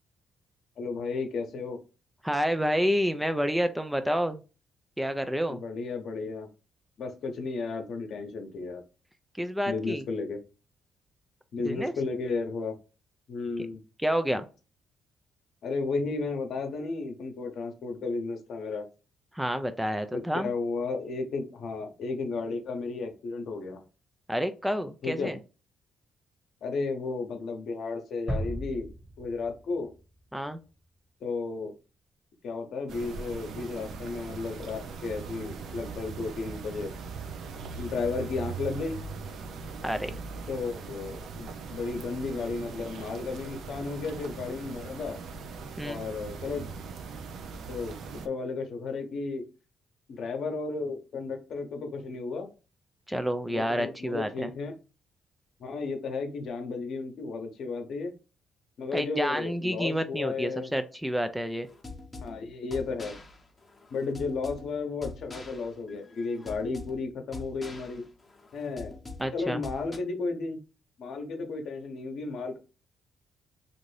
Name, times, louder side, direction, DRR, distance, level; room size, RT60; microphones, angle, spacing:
voice 1, 0.8-1.8 5.5-6.5 7.0-8.8 9.7-10.4 11.5-12.7 13.3-13.8 15.6-18.9 20.1-23.8 25.0-25.3 26.6-28.9 29.2-29.9 31.2-31.7 32.4-36.9 37.8-39.0 40.5-45.2 45.8-46.7 47.7-49.4 50.1-52.5 53.5-54.7 55.6-58.1 58.8-60.7 62.2-63.1 63.9-68.0 68.5-68.9 69.3-70.6 71.0-72.6, left 4 dB, 65° left, 4 dB, 0.8 m, -33 dB
voice 2, 2.2-4.4 5.0-5.6 9.4-10.0 11.6-11.9 14.0-14.5 19.3-20.5 24.3-25.4 30.3-30.6 39.8-40.1 45.8-46.0 53.1-54.5 58.9-61.7 69.2-69.6, equal, 5° right, 9 dB, 0.3 m, -29 dB
sound 1, 28.3-30.2, right 1 dB, 25° right, 1.3 m, -35 dB
sound 2, 32.9-48.3, right 5 dB, 70° right, 0.4 m, -40 dB
sound 3, 61.7-70.0, left 3 dB, 25° left, 0.7 m, -44 dB
2.6 x 2.5 x 3.2 m, 0.32 s
cardioid pair, 90°, 0 cm